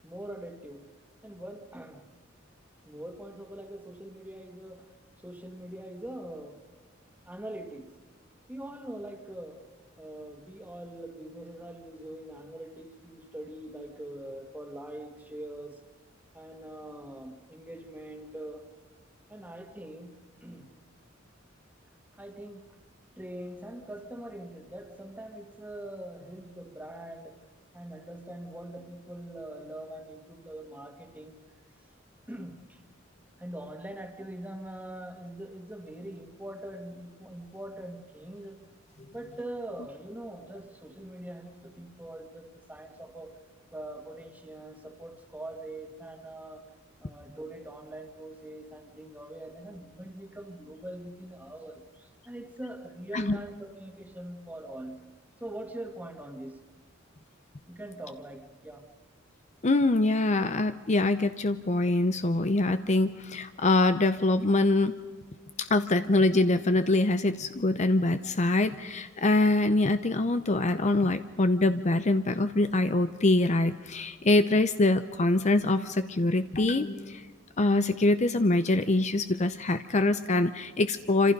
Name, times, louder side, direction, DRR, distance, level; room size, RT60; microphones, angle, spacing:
voice 1, 0.0-0.9 1.2-2.1 2.9-4.9 5.2-6.7 7.2-8.0 8.5-9.6 10.0-15.8 16.3-18.6 19.3-20.7 22.2-22.6 23.2-27.5 27.7-31.4 32.3-32.8 33.4-38.6 39.1-43.4 43.7-46.6 47.0-55.0 55.4-56.6 57.7-58.9, right 1 dB, 10° right, 5 dB, 1.9 m, -43 dB
voice 2, 59.6-64.9 65.6-77.3 77.6-81.3, left 2 dB, 35° left, 10 dB, 0.6 m, -24 dB
27.0 x 26.5 x 5.4 m, 1.4 s
head